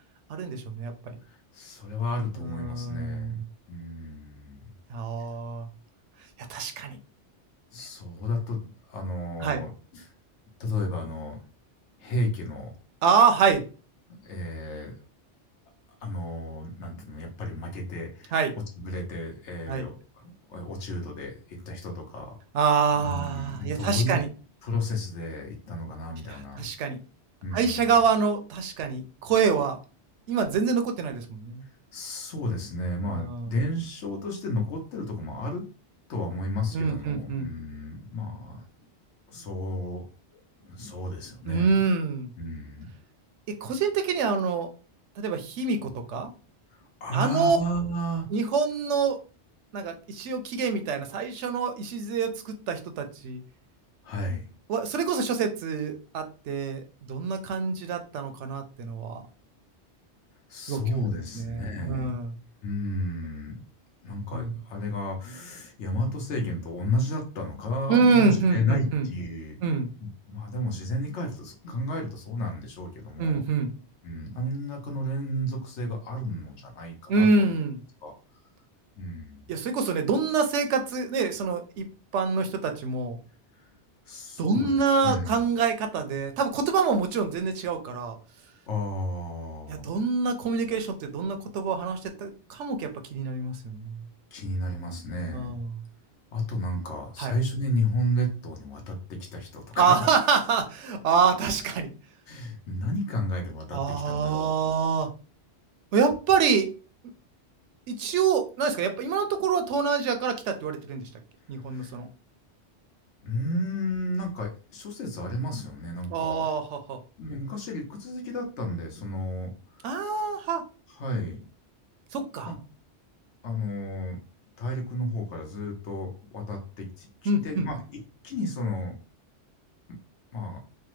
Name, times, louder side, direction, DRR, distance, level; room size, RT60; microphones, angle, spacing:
voice 1, 0.3-1.2 2.4-3.4 4.9-5.7 6.5-7.0 9.4-9.6 13.0-13.6 18.3-18.5 19.7-19.9 22.5-24.3 26.3-27.0 27.5-29.8 30.3-31.7 33.1-33.5 36.7-37.5 41.5-42.3 43.5-44.7 45.2-46.3 47.1-47.6 48.3-49.2 49.7-53.4 54.7-59.2 60.7-61.0 61.4-62.3 64.3-64.5 67.9-69.1 69.6-69.9 73.2-73.7 77.1-77.8 79.5-81.9 82.1-83.2 84.4-88.2 89.7-93.9 95.3-95.7 97.2-97.3 99.8-101.9 103.7-105.1 105.9-106.7 107.9-111.1 111.5-112.1 116.1-117.0 119.8-120.6 122.1-122.5 127.3-127.7, right 5 dB, 85° right, 7 dB, 0.9 m, -26 dB
voice 2, 1.3-3.4 3.7-4.6 7.7-8.6 8.9-10.1 10.6-11.4 12.0-12.7 14.1-14.9 16.0-20.2 20.5-22.4 22.9-24.2 24.6-26.7 27.4-28.0 31.9-35.7 36.1-38.6 39.3-40.0 40.3-41.7 42.4-42.9 46.7-48.3 54.0-54.4 60.5-62.2 62.6-63.6 64.0-69.6 70.0-73.4 74.0-77.4 78.0-78.1 79.0-79.5 84.1-85.4 88.7-89.9 94.3-95.6 96.3-100.0 102.3-104.5 111.7-111.9 113.2-116.4 117.2-119.9 120.9-121.4 122.4-122.6 123.4-124.2 124.6-128.0 128.2-128.9 130.3-130.6, left 1 dB, 80° left, 2 dB, 1.1 m, -32 dB
3.3 x 2.0 x 3.1 m, 0.36 s
omnidirectional pair, 1.2 m